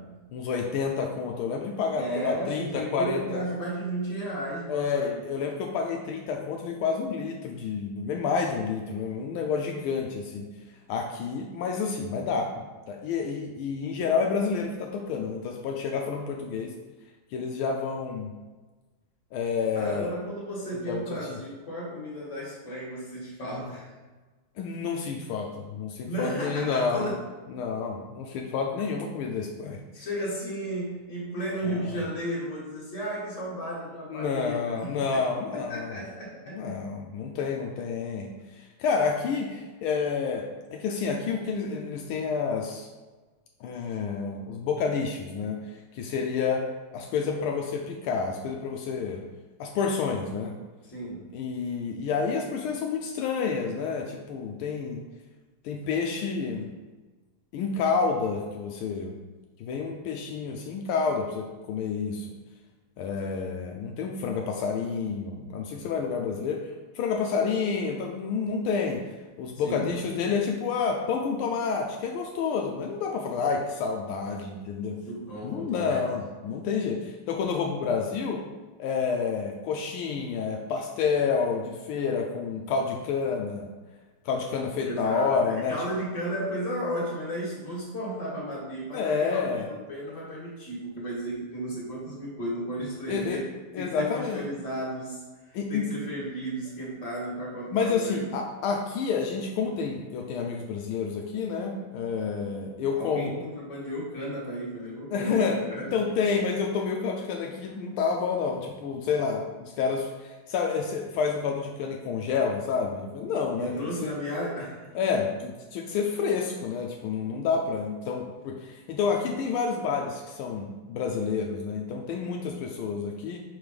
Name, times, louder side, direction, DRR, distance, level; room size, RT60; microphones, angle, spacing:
voice 1, 0.3-3.4 4.7-10.5 10.9-16.7 17.3-18.3 19.3-20.1 20.8-21.4 24.6-27.1 27.5-29.8 31.6-32.0 34.1-36.0 36.5-42.9 43.6-49.2 49.6-50.5 51.3-55.0 55.6-56.7 57.5-59.1 59.6-62.3 63.0-69.0 69.4-75.0 75.4-78.4 78.8-83.7 84.2-85.8 88.9-89.7 93.1-93.4 93.7-94.5 95.5-95.9 97.7-103.3 105.1-114.1 114.9-123.4, left 5 dB, 80° left, 2 dB, 1.5 m, -29 dB
voice 2, 2.0-5.2 19.8-23.9 26.1-27.3 29.9-35.3 35.5-36.7 50.9-51.3 69.6-70.0 75.1-76.0 84.8-93.5 93.7-98.2 103.0-106.0 113.6-114.9, right 1 dB, 35° left, -4 dB, 1.9 m, -34 dB
4.8 x 4.0 x 5.1 m, 1.3 s
omnidirectional pair, 2.3 m